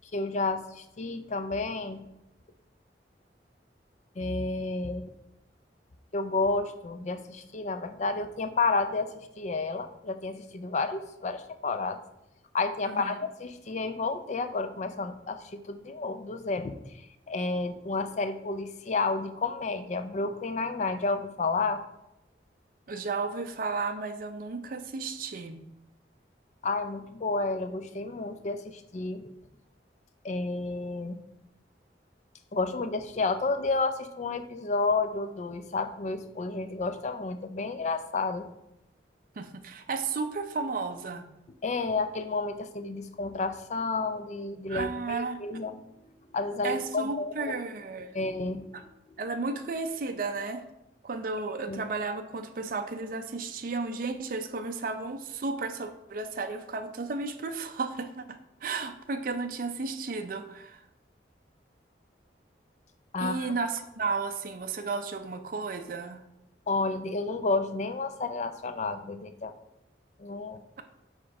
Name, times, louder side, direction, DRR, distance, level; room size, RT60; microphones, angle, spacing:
voice 1, 0.1-2.0 4.2-5.0 6.1-12.0 12.5-16.7 17.3-21.8 26.6-29.2 30.2-31.2 32.5-38.5 41.6-47.5 48.1-48.9 51.7-51.8 63.1-63.5 66.7-69.5 70.2-70.6, left 3 dB, 40° left, 9 dB, 0.4 m, -31 dB
voice 2, 12.8-13.2 22.9-25.6 39.4-41.2 44.7-45.4 46.6-48.1 48.7-48.8 49.2-50.6 51.0-60.8 63.2-66.2, right 4 dB, 50° right, 7 dB, 0.5 m, -33 dB
4.9 x 3.6 x 5.3 m, 0.86 s
head